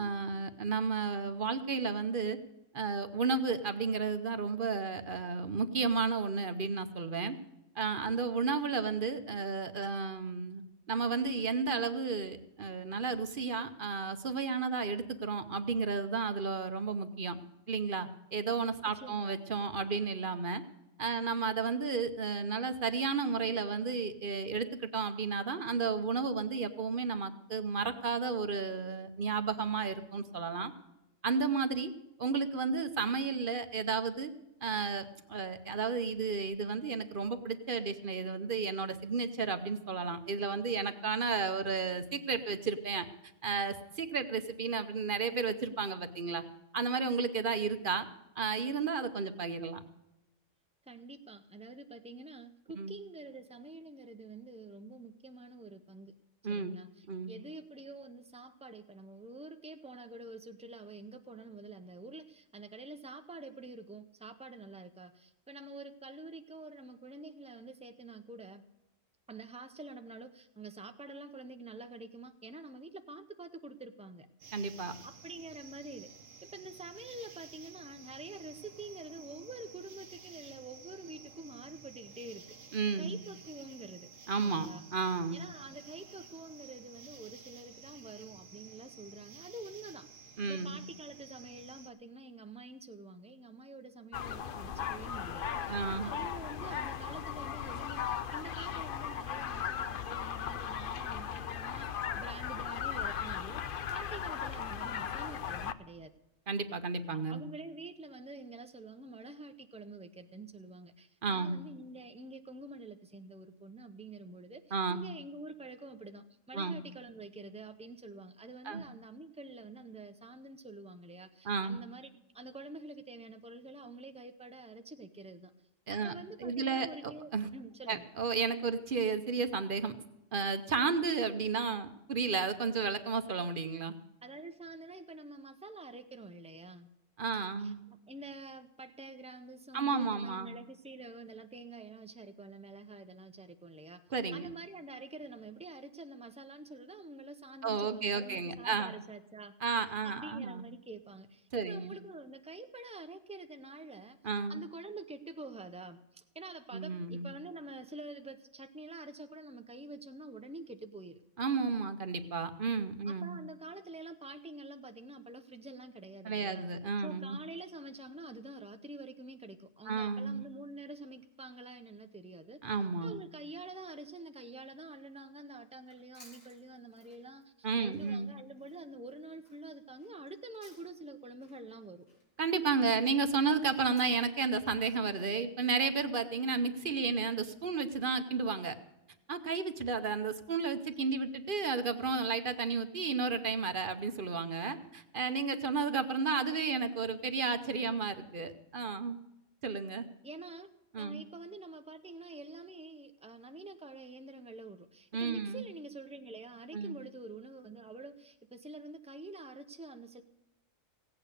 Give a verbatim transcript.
ஆ நம்ம வாழ்க்கையில வந்து அ உணவு அப்படிங்கிறது தான் ரொம்ப அ முக்கியமான ஒண்ணு அப்படின்னு நான் சொல்வேன். அ அந்த உணவுல வந்து அ அம் நம்ம வந்து எந்த அளவு அ நல்லா ருசியா, அ சுவையானதா எடுத்துக்கிறோம் அப்படிங்கிறது தான் அதுல ரொம்ப முக்கியம். இல்லைங்களா? ஏதோ ஒண்ணு சாப்பிட்டோம், நிச்சயமா. வச்சோம் அப்படின்னு இல்லாம, அ நம்ம அத வந்து அ நல்லா சரியான முறையில வந்து எ எடுத்துக்கிட்டோம் அப்படின்னா தான், அந்த உணவு வந்து எப்பவுமே நமக்கு மறக்காத ஒரு ஞாபகமா இருக்கும்னு சொல்லலாம். அந்த மாதிரி உங்களுக்கு வந்து சமையல்ல ஏதாவது அ அ அதாவது இது இது வந்து எனக்கு ரொம்ப பிடிச்ச டிஷ்ங்க. இது வந்து என்னோட சிக்னேச்சர் அப்படின்னு சொல்லலாம். இதுல வந்து எனக்கான ஒரு சீக்ரெட் வச்சிருப்பேன். அ சீக்ரெட் ரெசிபின்னு அப்படின்னு நெறைய பேர் வச்சிருப்பாங்க பார்த்தீங்களா? அந்த மாரி உங்களுக்கு எதா இருக்கா? அ இருந்தா அத கொஞ்சம் பகிரலாம். கண்டிப்பா. அதாவது பார்த்தீங்கன்னா, ம். குக்கிங்கிறது சமையலுங்கிறது வந்து ரொம்ப முக்கியமான ஒரு பங்கு. ம். சரிங்களா? ம். எது எப்படியோ வந்து சாப்பாடு இப்ப நம்ம ஊருக்கே போனா கூட ஒரு சுற்றுலாவோ எங்க போனாலும் முதல்ல அந்த ஊர்ல அந்த கடையில சாப்பாடு எப்படி இருக்கும்? சாப்பாடு நல்லா இருக்கா? இப்ப நம்ம ஒரு கல்லூரிக்கோ, ஒரு நம்ம குழந்தைகள வந்து சேர்த்துனா கூட அந்த ஹாஸ்டல் அனுப்புனாலும், அங்க சாப்பாடெல்லாம் குழந்தைக்கு நல்லா கிடைக்குமா? ஏன்னா நம்ம வீட்ல பார்த்து, பார்த்து குடுத்துருப்பாங்க. கண்டிப்பா. அப்படிங்கிற மாதிரி இது. இப்ப இந்த சமையல்ல பார்த்தீங்கன்னா, நெறைய ரெசிபிங்கிறது ஒவ்வொரு குடும்பத்துக்குன்னு இல்ல, ஒவ்வொரு வீட்டுக்கும் மாறுபட்டுக்கிட்டே இருக்கு. ம். கைப்பக்குவம்ங்கிறது ஆமா. சரிங்களா? ஆ. ஏன்னா, அந்த கைப்பக்குவங்கிறது வந்து ஒரு சிலருக்கு தான் வரும் அப்டின்னுலாம் சொல்றாங்க. அது உண்மதான். இப்ப ம். பாட்டி காலத்து சமையல்லாம் பார்த்தீங்கன்னா, எங்க அம்மாயின்னு சொல்லுவாங்க. எங்க அம்மாயியோட சமையல வந்து அடிச்சுக்கவே முடியாது. ஆ. அவங்க வந்து அந்த காலத்துல வந்து எதுவுமே இந்த காலத்துல வந்து நெறைய மசாலாக்கள் இந்த மாரி மாவு இந்த மாரிலாம் பிராண்டு பிராண்டா இறக்குனாலும், பாட்டி காலத்துல அந்த மாரி மசாலாக்கள்லாம் கிடையாது. கண்டிப்பா, கண்டிப்பாங்க. அவங்களே வீட்ல வந்து இங்கலாம் சொல்லுவாங்க, மொளகாட்டி குழம்பு வைக்கிறதுன்னு சொல்லுவாங்க. ஆ. நான் வந்து இங்க இங்க கொங்கு மண்டலத்த சேர்ந்த ஒரு பொண்ணு அப்படிங்கிற பொழுது, ஆ. இங்க எங்க ஊர் பழக்கம் அப்படிதான். ஆ. மொளகாட்டி குழம்பு வைக்கிறது அப்படின்னு சொல்லுவாங்க. அது ஆ. வந்து அந்த அம்மிக்கல்ல வந்து அந்த சாந்துன்னு சொல்லுவாங்க இல்லையா? ஆ. அந்த மாரி அந்த குழம்புகளுக்கு தேவையான பொருள்கள அவங்களே கைப்பட அரைச்சு வைக்கிறது தான். அ அப்ப வந்து இதுல பார்த்தீங்கன்னா, ஒரு கிலோ ம் அ சொல்லுங்க. ஓ எனக்கு ஒரு சி சிறிய சந்தேகம். அ சாந்து அப்டின்னா புரியல. அது கொஞ்சம் விளக்கமா சொல்ல முடியுங்களா? அதாவது சாந்துனா, இப்ப நம்ம மசாலா அரைக்கிறோம் இல்லையா? ஆ. இந்த பட்டை, கிராம்பு, சோம்பு இந்த மாரி ஆமாமாமா. மிளகு, சீரகம் இதெல்லாம் தேங்காய் எல்லாம் வச்சு அரைப்போம்ல. மிளகாய் இதெல்லாம் வச்சு அரைப்போம் இல்லையா? சரிங்க. அந்த மாரி அந்த அரைக்கிறது நம்ம எப்படி அரைச்சு அந்த மசாலான்னு சொல்றத அவங்கலாம் ஓ! சாந்துன்னு ஓகே, சொல்லுவாங்க. ஓகேங்க. குழம்புக்கு ஆ. சாந்து அரைச்சாச்சா? ஆ, ஆ, அப்படிங்கிற ஆ. மாரி கேட்பாங்க. இப்ப சரிங்க. உங்களுக்கு இந்த கைப்பட அரைக்கிறதுனால ஆ. அந்த குழம்பு கெட்டு போகாதா? ஏன்னா அத பதம் இப்ப ம். வந்து நம்ம சில இப்ப சட்னிலாம் அரைச்சா கூட நம்ம கை வச்சோம்னா உடனே கெட்டு போயிருது. ஆமாமா. கண்டிப்பா. ம், அப்ப ம். அந்த காலத்துல எல்லாம் பாட்டிங்கலாம் பார்த்தீங்கன்னா, அப்பல்லாம் ஃப்ரிட்ஜ் எல்லாம் கிடையாது இல்லையா? கிடையாது. ஆ. ஸோ காலையில சமைச்சாங்கன்னா, அதுதான் ராத்திரி வரைக்குமே கிடைக்கும். ஆ. அவங்க அப்பல்லாம் வந்து மூணு நேரம் சமைப்பாங்களா என்னன்னுலாம் தெரியாது. ஆமா. அவங்க கையால தான் அரைச்சு, அந்த கையால தான் அள்ளுனாங்க. அந்த ஆட்டாங்கல்லையும், அம்மிக்கல்லையும் அந்த மாரியெல்லாம் ம், அள்ளுவாங்க. ம். அள்ளும்போது அந்த ஒரு நாள் ஃபுல்லா அது தாங்கி, அடுத்த நாள் கூட சில குழம்புகள்லாம் வரும். கண்டிப்பாங்க. நீங்க சொன்னதுக்கு அப்புறம் தான் எனக்கே அந்த சந்தேகம் வருது. இப்ப நெறைய பேர் பார்த்தீங்கன்னா, மிக்ஸிலயே அந்த ஸ்பூன் வச்சு தான் கிண்டுவாங்க. ஆ கை வச்சுடாத. அந்த ஸ்பூன்ல வச்சு கிண்டி விட்டுட்டு, அதுக்கப்புறம் லைட்டா தண்ணி ஊத்தி, இன்னொரு டைம் அர அப்படின்னு சொல்லுவாங்க. அ நீங்க சொன்னதுக்கு அப்புறம் தான் அதுவே எனக்கு ஒரு பெரிய ஆச்சரியமா இருக்கு. ஆ சொல்லுங்க. ஏன்னா, அ ம். இப்ப வந்து நம்ம பார்த்தீங்கன்னா, எல்லாமே அ நவீன கால இயந்திரங்கள்ல வரும். இப்ப ம். மிக்ஸில நீங்க சொல்றீங்க இல்லையா? அரைக்கும் ம். பொழுது ஒரு உணவு வந்து அவ்வளோ இப்ப சிலர் வந்து கையில அரைச்சு அந்த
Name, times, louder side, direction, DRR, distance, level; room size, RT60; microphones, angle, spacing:
voice 1, 0.0-2.4 2.7-7.4 7.8-17.4 17.7-20.6 21.0-30.7 31.2-31.9 32.2-34.3 34.6-43.1 43.4-46.4 46.7-48.1 48.4-49.8 52.8-52.9 56.4-56.8 57.1-57.3 74.5-74.9 82.7-83.2 84.3-85.4 90.4-90.8 95.7-96.1 106.5-107.4 111.2-111.6 114.7-115.1 116.5-116.8 118.6-118.9 121.4-121.8 125.9-126.1 126.4-127.5 127.9-130.0 130.3-134.0 137.2-137.8 139.7-140.5 144.1-144.5 147.6-148.9 149.6-150.7 151.5-152.0 154.2-154.7 156.7-157.3 161.4-163.4 166.2-167.4 169.9-170.4 172.6-173.1 177.6-178.3 182.4-188.8 189.3-199.2 199.6-200.1 200.9-201.2 205.1-205.7 206.7-207.0, right 5 dB, 45° right, 10 dB, 0.9 m, -33 dB
voice 2, 18.9-19.3 50.9-56.1 56.5-68.6 69.3-74.3 75.0-76.1 76.4-82.4 83.0-84.1 84.4-84.8 85.3-90.1 90.4-106.1 107.1-125.5 125.9-128.1 134.2-136.9 137.6-144.0 144.3-149.5 150.0-154.2 154.5-161.2 163.0-166.6 167.0-172.6 173.0-182.0 200.2-200.7 201.0-210.2, right 2 dB, 5° right, 8 dB, 0.5 m, -47 dB
sound 1, 74.4-91.9, right 6 dB, 75° right, 1.4 m, -54 dB
sound 2, 94.1-105.7, left 8 dB, 55° left, 0.6 m, -37 dB
Chewing mastication, 175.8-181.1 181.4-185.8, left 1 dB, 80° left, 4.1 m, -63 dB
16.5 x 8.8 x 6.6 m, 0.92 s
omnidirectional pair, 1.4 m